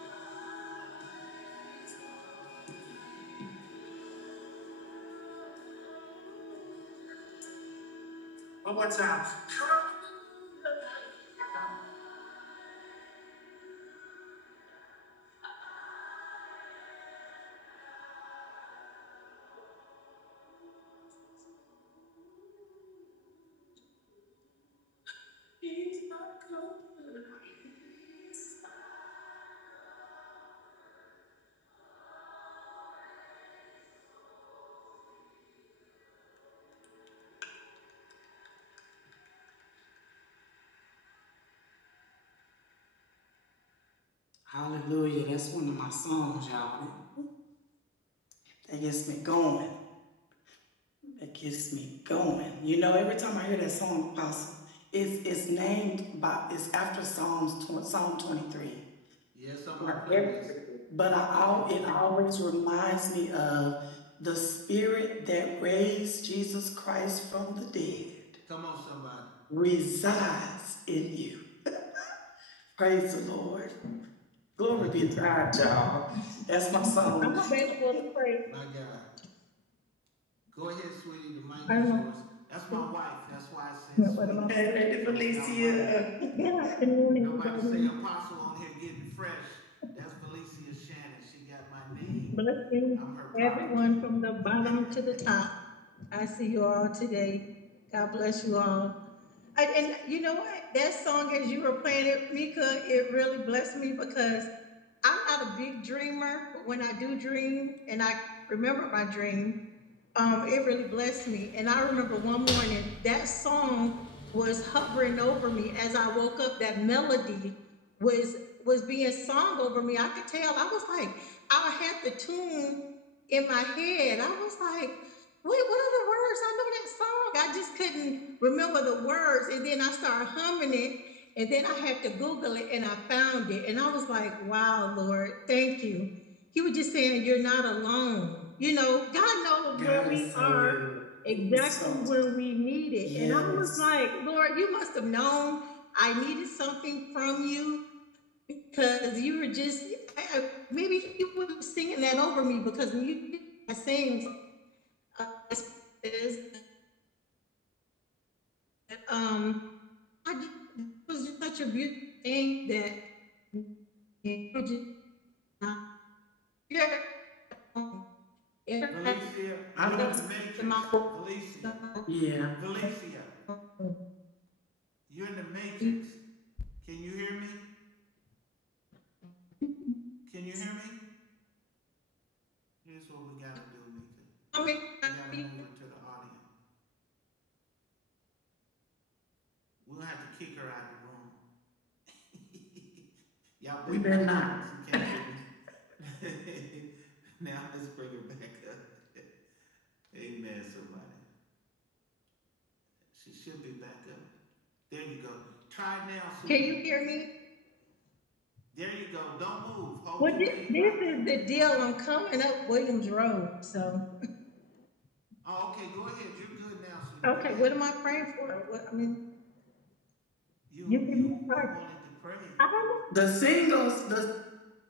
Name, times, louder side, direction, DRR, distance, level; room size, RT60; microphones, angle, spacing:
voice 1, 0.0-21.6 22.0-23.1 25.6-31.2 31.8-35.3 36.3-39.5 40.1-40.2 41.1-41.2 44.5-47.3 48.7-49.7 50.5-50.6 51.0-58.8 59.8-60.3 60.7-68.2 69.5-73.7 74.6-77.5 77.9-78.0 84.5-86.8 139.8-141.0 141.3-142.0 143.0-143.8 169.8-170.1 172.1-172.6 193.9-194.5 194.9-195.2 223.1-224.2, left 2 dB, 65° left, 3 dB, 0.9 m, -33 dB
voice 2, 59.3-60.4 61.5-61.8 68.5-69.3 74.7-75.2 78.4-79.1 80.5-82.2 82.5-84.5 85.0-85.9 87.1-89.6 89.9-92.4 92.9-93.9 94.6-95.0 168.9-171.8 172.6-173.3 175.1-176.1 176.8-177.6 180.3-180.9 182.8-184.3 185.0-186.4 189.9-191.3 192.1-192.2 192.5-193.0 193.6-194.6 194.9-195.3 195.7-198.8 199.1-199.2 199.6-199.7 200.1-201.2 203.1-204.2 204.9-205.4 205.7-206.7 208.7-211.7 215.4-217.7 220.7-222.6, right 1 dB, 50° right, 0 dB, 1.3 m, -43 dB
voice 3, 77.2-78.4 81.7-82.0 82.7-82.8 84.0-84.5 86.4-87.9 91.9-93.0 93.3-95.5 96.1-97.5 97.9-98.9 99.6-104.4 105.0-108.2 108.5-109.5 110.1-113.9 114.3-117.5 118.0-118.3 118.7-122.8 123.3-124.9 125.4-128.1 128.4-136.1 136.6-140.7 141.2-145.6 145.9-147.8 148.5-150.4 150.7-153.4 153.7-154.4 155.1-155.6 156.0-156.4 158.9-159.5 160.3-160.5 160.8-161.9 162.2-162.9 163.5-163.6 164.2-164.8 165.6-165.8 166.7-167.0 167.7-168.0 168.7-169.1 170.0-170.1 170.6-171.0 171.6-172.0 172.8-172.9 173.5-174.0 175.8-175.9 179.6-180.0 184.5-184.8 185.0-185.4 206.5-207.3 210.2-214.0 217.2-219.2 220.9-221.7 222.6-223.0, left 4 dB, 45° left, 7 dB, 0.4 m, -29 dB
sound 1, 110.8-116.8, left 2 dB, 25° left, 0.9 m, -40 dB
10.0 x 3.6 x 5.3 m, 1.1 s
head